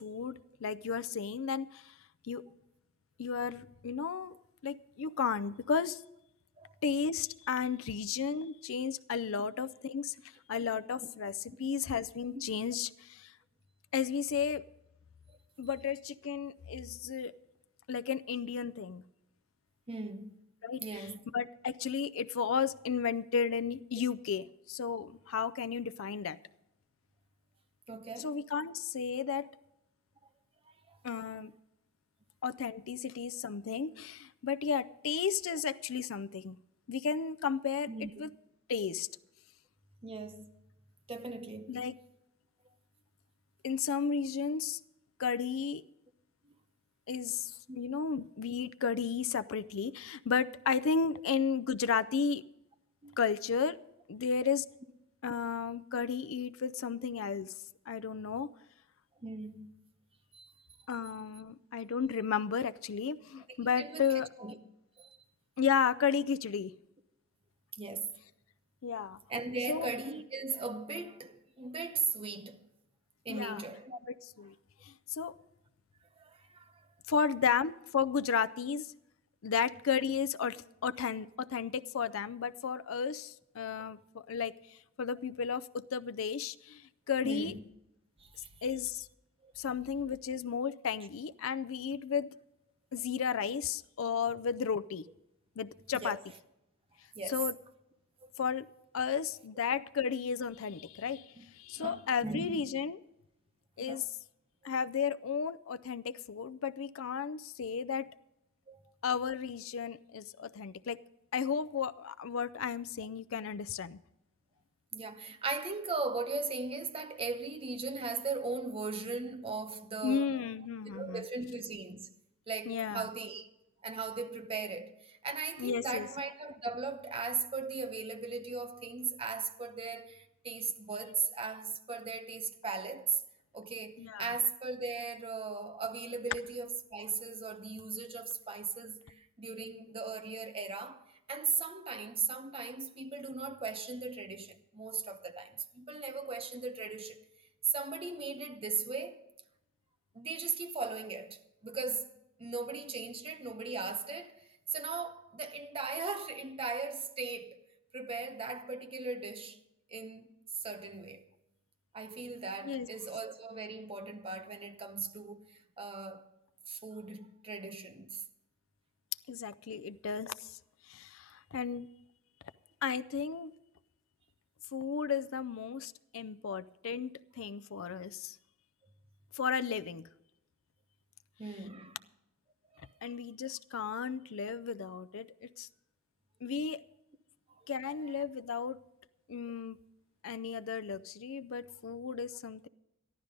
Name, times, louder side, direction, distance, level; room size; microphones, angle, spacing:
voice 1, 0.0-1.9 2.2-2.4 3.2-4.4 4.6-6.0 6.8-10.2 10.5-13.3 13.9-14.6 15.6-17.3 17.9-19.0 20.6-21.0 21.3-26.4 28.2-29.5 31.0-31.5 32.4-36.6 36.9-37.9 38.2-38.3 38.7-39.1 41.7-41.9 43.6-44.8 45.2-45.8 47.1-47.5 47.8-52.4 53.2-53.8 54.1-54.6 55.2-57.5 57.9-58.5 60.9-64.3 65.6-66.7 68.8-69.2 69.7-69.9 73.3-73.6 74.1-74.5 74.8-75.3 77.1-78.9 79.4-84.5 85.0-86.8 87.1-87.5 88.6-89.1 89.6-92.3 92.9-95.0 95.6-96.2 97.3-97.5 98.4-98.7 98.9-103.0 103.8-104.0 104.6-108.1 109.0-111.0 111.3-114.0 120.0-121.2 122.7-123.1 125.6-126.1 134.0-134.3 162.6-162.9 169.3-170.3 170.9-171.9 172.8-173.5 174.7-178.4 179.3-180.0 183.0-185.7 186.4-186.8 187.7-188.8 189.3-189.8 190.2-192.7, left 6 dB, 70° left, 0.5 m, -33 dB
voice 2, 19.9-20.4 20.8-21.2 27.9-28.3 30.9-31.0 37.9-38.1 40.0-40.5 41.1-41.8 47.7-47.8 53.0-53.2 59.2-59.7 60.3-60.5 63.4-64.6 65.0-65.2 67.7-68.2 69.3-72.7 73.2-74.0 76.2-76.9 87.2-87.6 88.2-88.5 89.4-89.5 96.0-96.2 97.1-97.4 98.2-98.3 101.4-101.5 101.8-102.6 103.8-104.0 108.7-108.8 114.9-120.4 120.8-122.1 122.5-123.5 123.8-133.2 133.5-147.3 147.7-149.2 150.1-152.1 152.4-157.6 157.9-159.6 159.9-161.3 161.9-166.3 166.7-168.2 181.4-182.0 182.8-183.1 183.9-184.0 187.5-188.2, right 4 dB, 25° right, 0.8 m, -38 dB
13.5 x 12.0 x 5.2 m
head